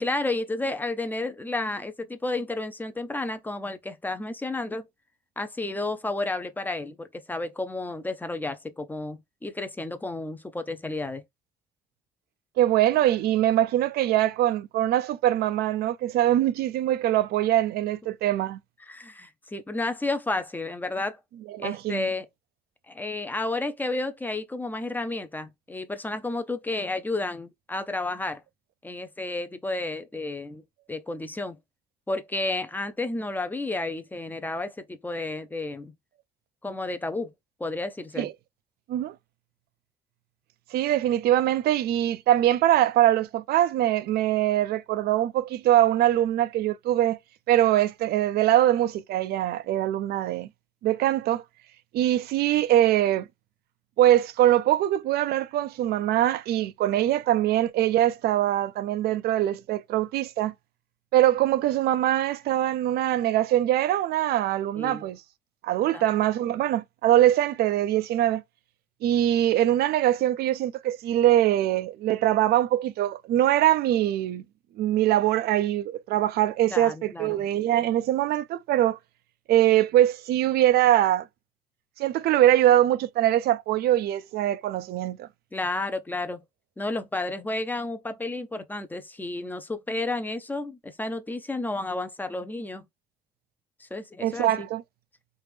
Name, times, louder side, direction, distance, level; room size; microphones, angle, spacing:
voice 1, 0.0-4.9 5.4-11.2 18.9-21.2 21.6-22.3 22.9-28.4 28.8-30.6 30.9-31.6 32.1-35.9 36.6-37.3 37.6-38.3 64.8-65.0 65.9-66.1 76.7-77.4 85.5-86.4 86.8-92.9 93.8-94.7, left 2 dB, 10° left, 0.5 m, -31 dB
voice 2, 12.6-18.6 21.5-22.1 38.2-38.3 38.9-39.1 40.7-47.2 47.5-50.5 50.8-51.4 51.9-53.2 54.0-60.5 61.1-65.2 65.6-68.4 69.0-74.4 74.8-79.0 79.5-81.2 82.0-85.3 94.2-94.8, right 13 dB, 70° right, 0.5 m, -23 dB
3.4 x 2.4 x 3.3 m
cardioid pair, 110°, 17 cm